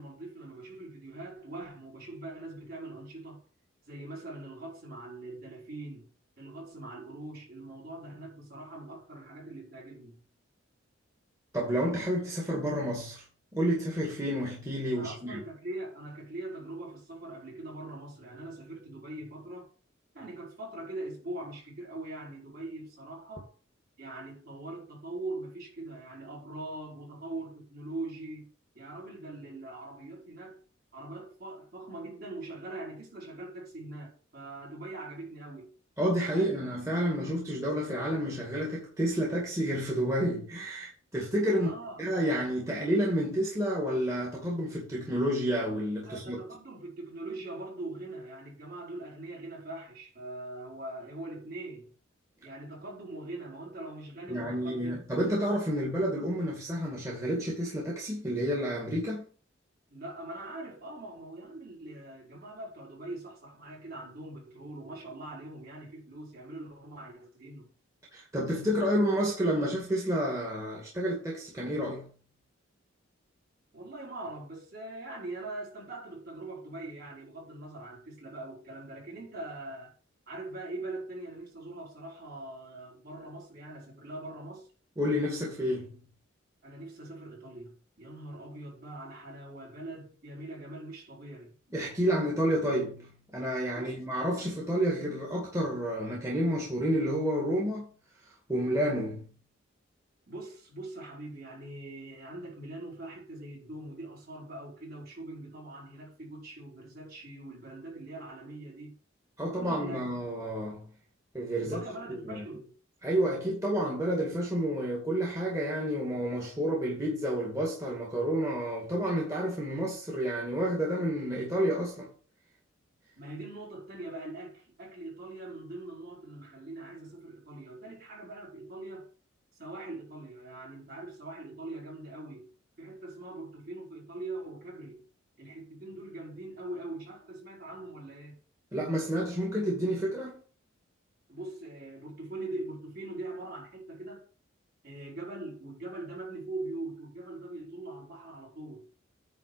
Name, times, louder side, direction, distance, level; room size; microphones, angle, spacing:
voice 1, 0.0-3.5 3.9-6.1 6.4-10.2 15.0-19.7 20.1-23.5 24.0-28.5 28.7-30.6 30.9-35.7 36.3-36.8 41.5-42.1 42.6-42.7 46.0-51.9 52.4-54.9 59.9-67.7 73.7-79.9 80.3-84.7 86.6-91.5 93.7-94.0 100.3-109.0 109.4-110.0 111.6-112.7 123.2-129.1 129.6-132.5 132.8-135.0 135.4-138.4 141.3-144.3 144.8-148.9, right 2 dB, 50° right, 4.5 m, -42 dB
voice 2, 11.5-13.2 13.5-15.4 36.0-41.7 42.0-46.4 54.3-59.3 68.1-72.1 85.0-86.0 91.7-97.9 98.5-99.3 109.4-110.9 111.3-111.8 112.2-112.4 113.0-122.1 138.7-140.4, equal, 15° right, 2.1 m, -30 dB
9.4 x 4.0 x 6.1 m
head